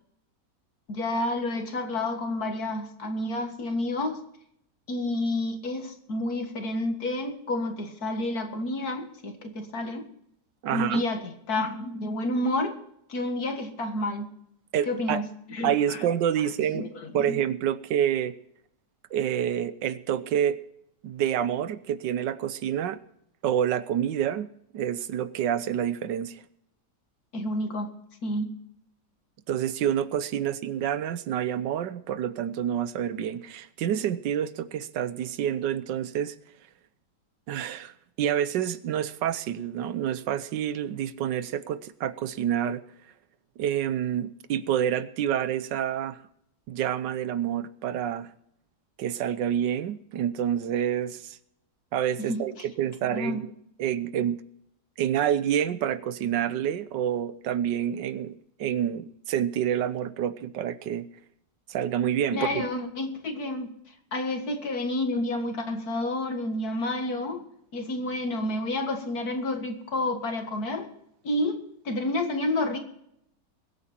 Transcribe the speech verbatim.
Ya lo he charlado con varias amigas y amigos y es muy diferente cómo te sale la comida, si es que te sale, un Ajá. día que estás de buen humor que un día que estás mal. ¿Qué Eh, a- opinas? Ahí es cuando dicen, por ejemplo, que eh, el toque de amor que tiene la cocina o la comida es lo que hace la diferencia. Es único, sí. Entonces, si uno cocina sin ganas, no hay amor, por lo tanto no va a saber bien. ¿Tiene sentido esto que estás diciendo? Entonces, y a veces no es fácil, ¿no? No es fácil disponerse a, co- a cocinar em, y poder activar esa llama del amor para que salga bien. Entonces, a veces hay que Es pensar verdad. en, en, en- en alguien para cocinarle o también en, en sentir el amor propio para que salga muy bien. Porque, Claro, viste que hay veces que venís de un día muy cansador, de un día malo, y decís, bueno, me voy a cocinar algo rico para comer, y te termina saliendo rico.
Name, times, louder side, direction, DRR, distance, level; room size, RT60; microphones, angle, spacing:
voice 1, 0.9-4.2 4.9-10.1 10.7-12.8 13.1-14.3 14.9-16.1 16.7-17.4 27.3-27.9 28.2-28.5 52.2-52.4 53.0-53.4 62.3-63.7 64.1-67.4 67.7-70.9 71.2-72.8, left 1 dB, 60° left, 5 dB, 2.3 m, -30 dB
voice 2, 10.6-11.0 14.7-15.2 15.6-16.9 17.1-18.3 19.1-20.6 21.0-23.0 23.4-24.5 24.7-26.4 29.5-36.3 37.5-42.8 43.6-46.2 46.7-48.3 49.0-51.4 51.9-52.5 52.8-53.5 53.8-54.4 55.0-58.3 58.6-61.1 61.7-62.7, right 10 dB, 85° right, 14 dB, 1.5 m, -28 dB
22.0 x 8.6 x 4.4 m, 0.73 s
omnidirectional pair, 1.9 m